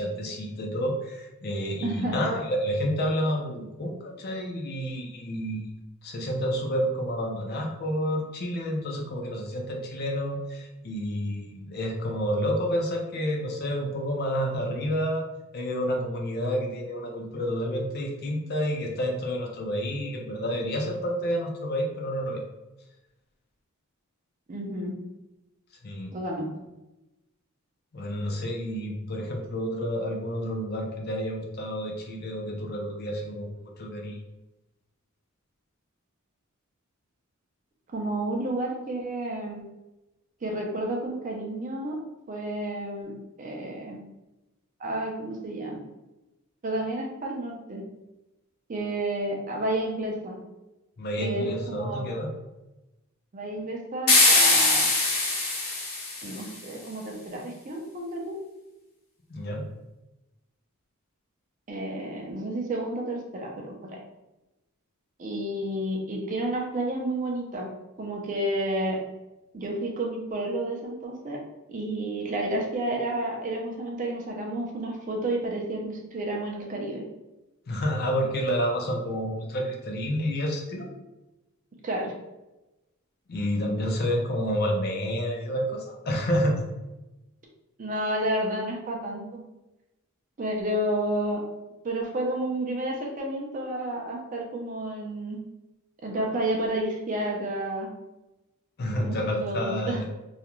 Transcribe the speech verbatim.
tecito y todo. Eh, y nada, y la, la gente habla mapudungún, ¿cachai? Y, y se sienten súper como abandonadas por Chile, entonces como que no se sienten chilenos. Y es como loco pensar que, no sé, un poco más arriba hay una comunidad que tiene una cultura totalmente distinta y que está dentro de nuestro país y que en verdad debería ser parte de nuestro país, pero no lo es. Ujú, Sí. totalmente. Bueno, no sé, y por ejemplo, otro, algún otro lugar que te haya gustado de Chile o que tú recordías así como con mucho cariño. Como un lugar que, que recuerdo con cariño fue, eh, ay, ¿cómo se llama? Pero también está al norte, que a Bahía Inglesa, Bahía que es Inglesa, ¿dónde como, queda? Bahía Inglesa está, no sé, como tercera región, ponte tú. Ya, Eh, no sé si segunda o tercera, pero por ahí. Y, y tiene unas playas muy bonitas, como que yo fui con mi pueblo de ese entonces y la gracia era, era justamente que nos sacamos una foto y parecía como si estuviéramos en el Caribe. ah, porque las aguas son como ultra cristalinas y ese estilo. Claro, Y también se ven como almejas y esas cosas. no, la verdad no es para tanto, pero, pero fue como mi primer acercamiento a, a estar como en, en la playa paradisíaca, Te como esos. faltaba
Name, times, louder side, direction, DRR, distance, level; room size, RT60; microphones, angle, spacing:
voice 1, 0.0-5.7 6.0-15.2 15.5-22.4 25.8-26.1 27.9-33.5 33.8-34.2 51.0-52.3 59.3-59.6 77.7-80.9 83.3-86.7 98.8-100.1, equal, 45° left, 1 dB, 0.4 m, -29 dB
voice 2, 1.8-2.2 24.5-24.9 26.1-26.5 37.9-39.6 40.4-42.0 42.3-44.0 44.8-45.8 46.6-47.8 48.7-50.4 51.2-52.1 53.3-54.9 56.2-58.4 61.7-64.0 65.2-67.7 68.0-69.0 69.5-71.4 71.7-77.0 81.8-82.1 87.8-89.4 90.4-91.4 91.8-95.4 96.0-97.9 99.0-100.0, right 1 dB, 35° right, 0 dB, 0.4 m, -31 dB
sound 1, 54.1-56.5, left 2 dB, 85° left, 0.8 m, -21 dB
2.4 x 2.1 x 2.9 m, 1.0 s
head